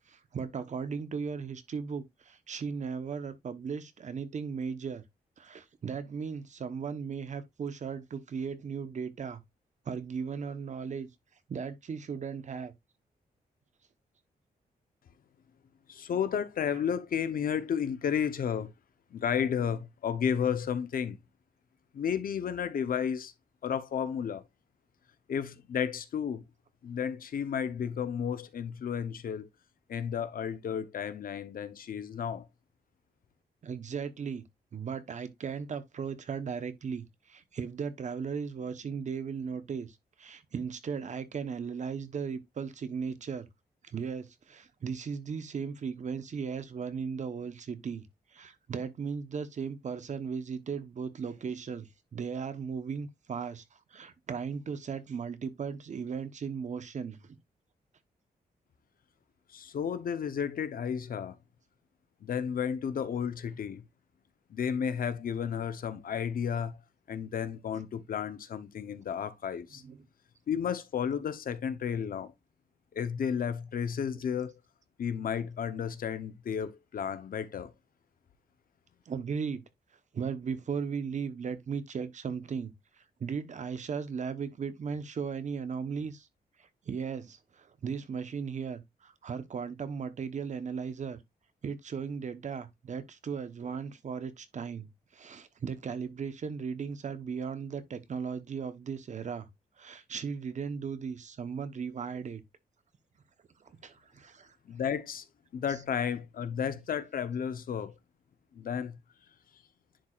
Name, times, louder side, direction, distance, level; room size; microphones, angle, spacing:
voice 1, 0.1-5.0 5.4-9.4 9.8-11.1 11.5-12.7 33.6-34.4 34.7-43.5 43.8-57.4 69.7-70.0 74.1-74.2 79.0-79.6 80.1-86.3 86.6-91.2 91.6-99.5 99.8-102.4 103.6-104.6 105.7-105.8, right 6 dB, 50° right, 1.0 m, -37 dB
voice 2, 15.9-18.7 19.1-21.2 21.9-23.3 23.6-24.4 25.3-26.4 26.8-29.5 29.9-32.5 59.5-61.4 62.2-63.8 64.5-66.8 67.1-69.8 70.5-72.3 72.9-74.6 75.0-77.7 104.7-105.2 105.5-107.9 108.5-109.0, left 8 dB, 65° left, 0.9 m, -32 dB
10.5 x 4.7 x 2.4 m
wide cardioid pair, 135°, 16 cm